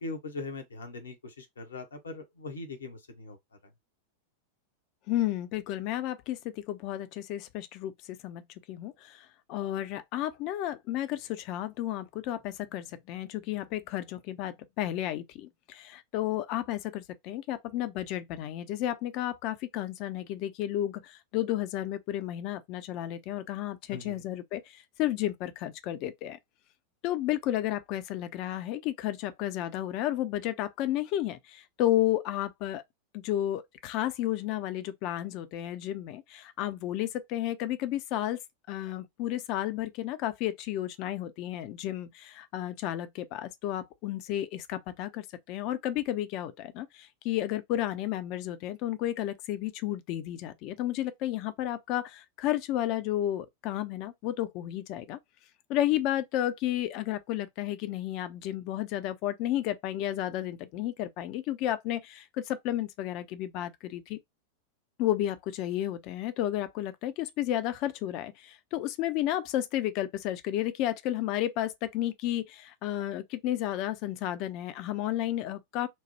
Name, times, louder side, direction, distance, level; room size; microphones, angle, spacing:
voice 1, 0.0-3.4 23.9-24.2, left 3 dB, 70° left, 0.8 m, -40 dB
voice 2, 5.1-8.4 8.7-26.4 27.0-32.8 33.1-38.4 38.7-55.2 55.7-64.2 65.0-75.9, left 13 dB, 40° left, 0.4 m, -32 dB
3.0 x 2.0 x 2.9 m
figure-of-eight pair, 90°, 0 cm